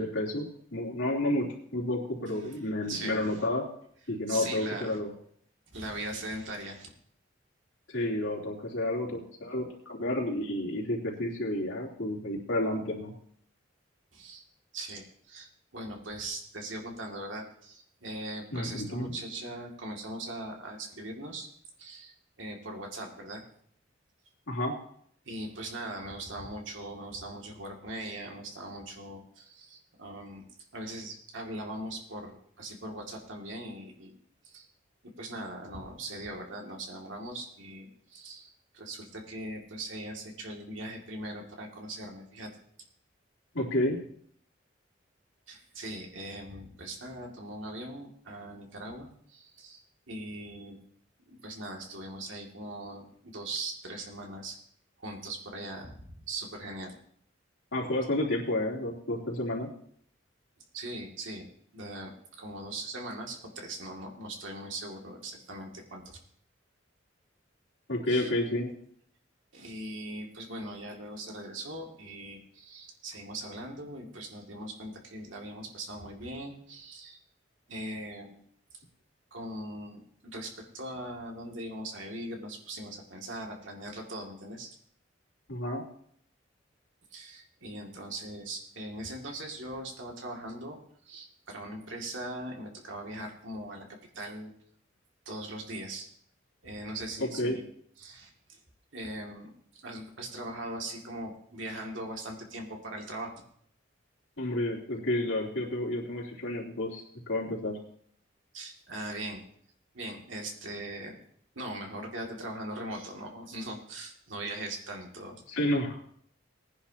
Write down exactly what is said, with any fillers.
de peso, mu- no, no mucho, muy poco, pero me, me lo Sí, notaba y que no, sí, tengo que hacer la, algo. la vida sedentaria. Sí, yo tengo que hacer algo, tengo que hacer algo, tengo que cambiar y hice ejercicio y ya, pues ahí para adelante, ¿no? Sí. Bueno, pues te sigo contando, ¿verdad? Eh, pues esta Ujú. muchacha comenzamos a, a escribirnos eh, por WhatsApp, ¿verdad? Ajá, Y pues nada, me gustaba mucho, me gustaba mucho jugar con ella, me gustaba mucho, um, a veces hablábamos por, así por WhatsApp también y, y- y pues nada, no se dio, ¿verdad? Nos enamoramos y resulta que pues ella se echó el viaje primero para conocerme, fíjate. ok, Sí, em, pues nada, tomó un avión a Nicaragua y pues nada, estuvimos ahí como dos, tres semanas juntos por allá, súper genial. ah, fue bastante tiempo, ¿eh? Dos, dos, tres semanas. Sí, sí, de- como dos semanas o tres, no, no, no estoy muy seguro exactamente cuánto. Ok, ok, sí. Y pues bueno, ya luego se regresó y seguimos hablando y pues nos dimos cuenta que la habíamos pasado muy bien. Eh, con respecto a dónde íbamos a vivir, nos pusimos a pensar, a planearlo todo, ¿me entiendes? Ajá, Y entonces, en ese entonces yo estaba trabajando para una empresa y me tocaba viajar como a la capital todos los días. Eh, no sé si, ok. si eh, has, has trabajado así como viajando bastante tiempo para el trabajo. Hombre, es que la verdad que yo tengo, yo tengo dieciocho años, entonces acabo de empezar. Ah, bien, bien, este, no, mejor quédate trabajando remoto, no, no, no viajes tanto. Sí, no.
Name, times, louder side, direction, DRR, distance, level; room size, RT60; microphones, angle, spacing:
voice 1, 0.0-1.5 1.7-3.6 4.1-5.1 7.9-13.1 18.5-19.1 24.5-24.7 43.5-44.0 57.7-59.7 67.9-68.7 85.5-85.8 97.2-97.6 104.4-107.8 115.5-116.0, left 1 dB, 80° left, -3 dB, 3.2 m, -30 dB
voice 2, 2.9-3.4 4.3-5.0 5.7-6.9 14.1-14.4 14.7-21.5 21.8-23.4 25.3-30.4 30.7-34.2 34.4-34.7 35.0-42.5 45.5-49.8 50.1-50.8 51.3-54.6 55.0-56.9 60.7-66.2 68.1-68.3 69.5-77.2 77.7-78.4 79.3-84.8 87.1-93.9 94.1-94.5 95.3-96.1 96.6-97.7 98.0-98.6 98.9-103.4 108.5-109.4 109.9-111.2 111.5-115.4, right 1 dB, 75° right, 1 dB, 2.4 m, -40 dB
19.5 x 10.0 x 2.9 m, 0.65 s
head